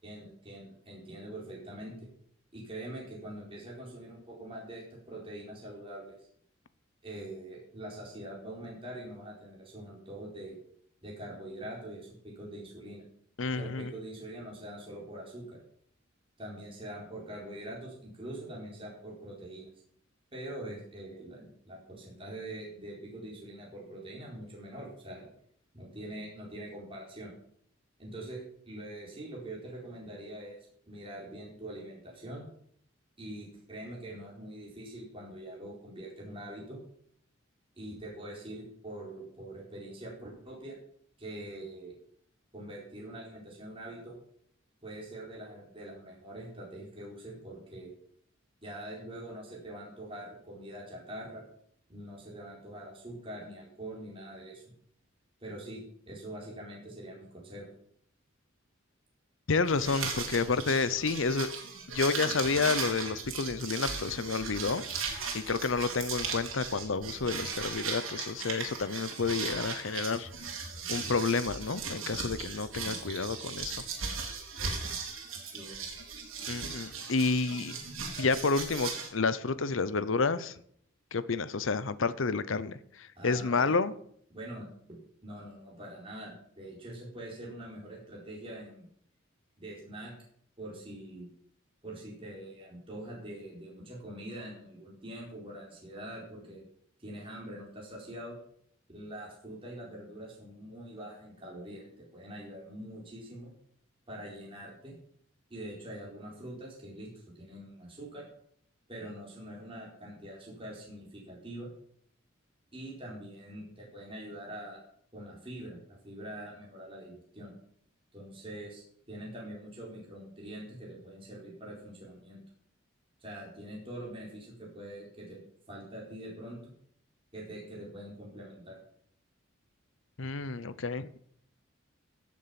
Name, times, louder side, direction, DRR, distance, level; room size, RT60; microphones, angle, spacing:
voice 1, 0.0-2.1 2.5-6.1 7.0-10.6 11.0-13.0 13.6-15.6 16.4-19.7 20.3-25.3 25.7-27.3 28.0-30.6 30.9-32.4 33.2-36.8 37.7-40.7 41.2-41.9 42.5-44.2 44.8-47.9 48.6-51.4 51.9-54.6 55.4-55.8 56.1-57.7 75.3-75.7 83.2-83.8 84.3-88.8 89.6-90.1 90.6-91.3 91.8-96.6 97.0-98.4 98.9-103.5 104.1-104.9 105.5-108.2 108.9-111.7 112.7-114.8 115.1-117.6 118.1-122.4 123.2-125.4 125.7-126.6 127.3-128.8, right 1 dB, 25° right, -4 dB, 4.4 m, -44 dB
voice 2, 13.4-13.9 59.5-61.5 61.9-64.9 65.3-70.3 70.9-73.8 76.5-77.7 78.2-80.5 81.1-83.9 130.2-131.1, left 4 dB, 70° left, 15 dB, 0.7 m, -30 dB
sound 1, 59.7-79.1, right 5 dB, 80° right, 3.5 m, -37 dB
16.5 x 7.3 x 5.9 m, 0.64 s
head